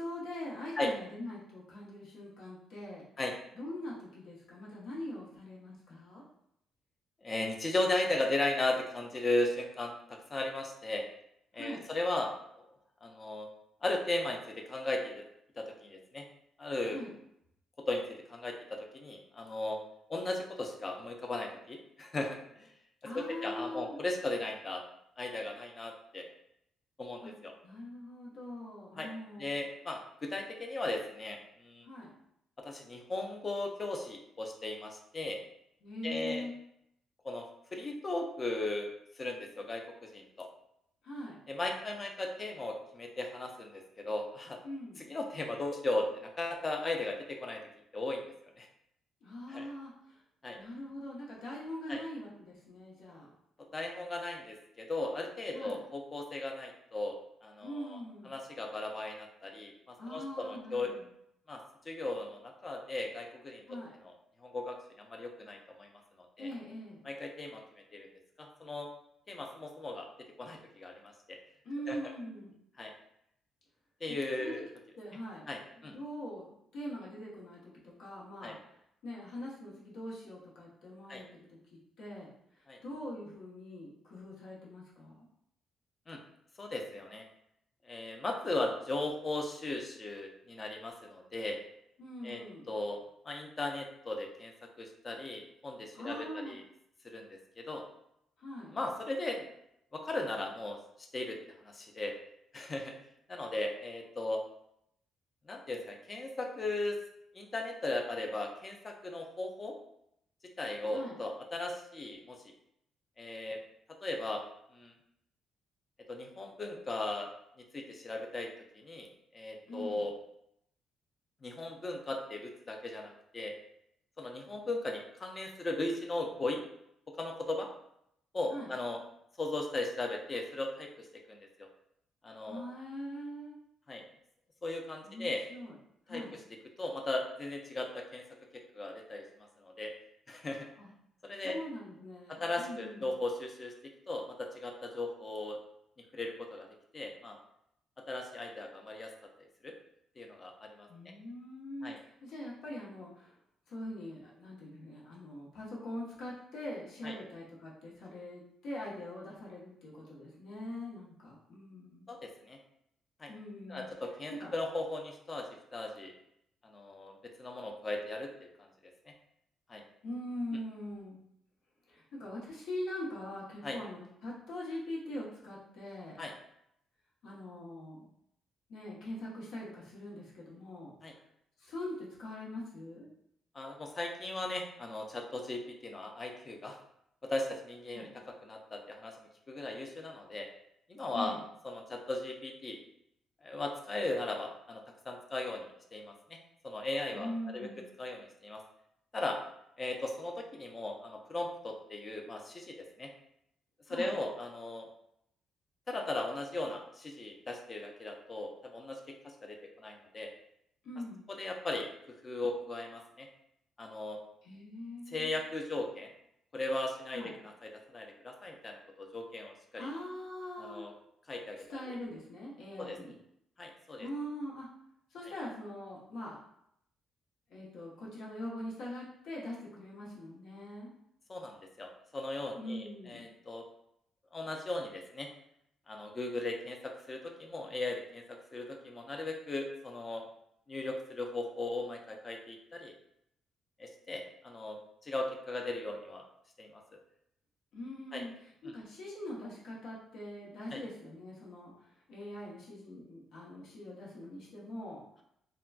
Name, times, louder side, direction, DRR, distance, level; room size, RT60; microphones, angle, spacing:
voice 1, 0.0-3.1 3.6-6.2 11.5-11.8 16.9-17.1 23.0-24.0 27.2-27.3 27.6-29.4 31.8-32.1 35.8-36.6 41.0-41.4 44.6-45.0 49.2-50.2 50.5-53.3 55.5-55.8 57.6-58.3 60.0-60.9 63.7-63.9 66.4-67.0 71.6-72.5 74.1-74.6 75.0-75.5 75.7-78.5 79.0-85.3 92.0-92.7 95.9-96.6 98.4-98.7 110.9-111.1 119.7-120.0 128.5-128.7 132.4-133.6 135.0-135.7 136.1-136.4 140.8-140.9 141.3-143.1 150.9-153.3 153.7-162.1 163.3-163.9 164.3-164.5 170.0-171.2 171.9-176.2 177.2-178.1 178.7-180.9 181.6-183.1 187.9-188.1 191.1-191.4 197.1-197.9 203.9-204.1 210.8-211.3 214.4-215.4 217.1-217.3 219.8-220.9 221.7-223.2 224.0-224.7 225.1-226.4 227.5-230.9 232.5-233.3 247.7-248.3 248.6-255.0, left 1 dB, 75° left, -5 dB, 1.0 m, -43 dB
voice 2, 7.2-11.0 11.5-12.7 13.0-13.5 13.8-15.2 15.6-16.3 16.6-17.0 17.9-19.8 20.1-22.7 23.1-24.8 25.2-26.3 27.0-27.5 29.0-29.1 29.4-31.9 32.6-35.4 36.0-36.5 37.2-40.5 41.5-44.6 45.1-48.2 48.6-48.7 49.5-49.7 50.4-50.6 51.9-52.0 53.7-58.0 58.2-60.9 61.5-64.1 64.4-65.9 66.4-66.5 67.0-67.6 67.9-68.1 68.4-68.9 69.3-70.1 70.4-71.4 71.9-72.1 72.8-72.9 74.0-74.7 75.5-75.9 78.4-78.5 81.1-81.2 82.7-82.8 86.1-86.2 86.6-87.2 87.8-91.6 92.2-92.4 92.7-93.0 93.2-94.5 94.8-96.6 97.0-97.8 98.7-99.5 99.9-100.8 101.1-101.4 101.7-102.1 102.5-102.9 103.3-104.4 105.5-107.0 107.3-109.7 110.6-112.4 113.2-113.6 114.0-114.4 114.7-114.9 116.1-117.3 117.7-119.1 119.3-120.1 121.4-123.5 124.2-126.6 127.2-127.7 128.3-129.0 129.4-131.7 132.2-132.6 133.9-134.0 134.6-135.4 136.1-136.4 136.8-138.2 138.7-139.2 139.6-139.9 140.3-140.7 141.2-141.6 142.3-143.7 144.1-145.6 146.1-146.7 146.9-147.4 148.1-149.1 149.6-149.7 150.2-150.9 151.8-152.0 157.0-157.1 162.1-162.6 163.2-163.3 163.7-166.1 166.6-167.1 167.4-168.5 169.1-169.2 169.7-169.8 173.6-173.8 176.2-176.3 181.0-181.1 183.5-186.8 187.2-189.2 189.5-190.5 190.9-191.4 191.6-192.8 193.4-196.1 196.6-197.7 198.0-198.6 199.1-199.4 199.8-203.1 203.9-204.9 205.9-210.3 211.4-213.3 213.8-214.2 215.1-216.1 216.5-219.9 220.6-220.9 221.3-221.9 222.8-223.0 223.6-224.1 231.3-233.6 234.3-235.3 235.9-240.2 240.7-242.9 243.8-246.2 246.6-247.0 248.1-248.2 250.7-250.8, left 2 dB, 25° left, 2 dB, 0.4 m, -37 dB
3.7 x 2.2 x 2.3 m, 0.75 s
cardioid pair, 145°, 0 cm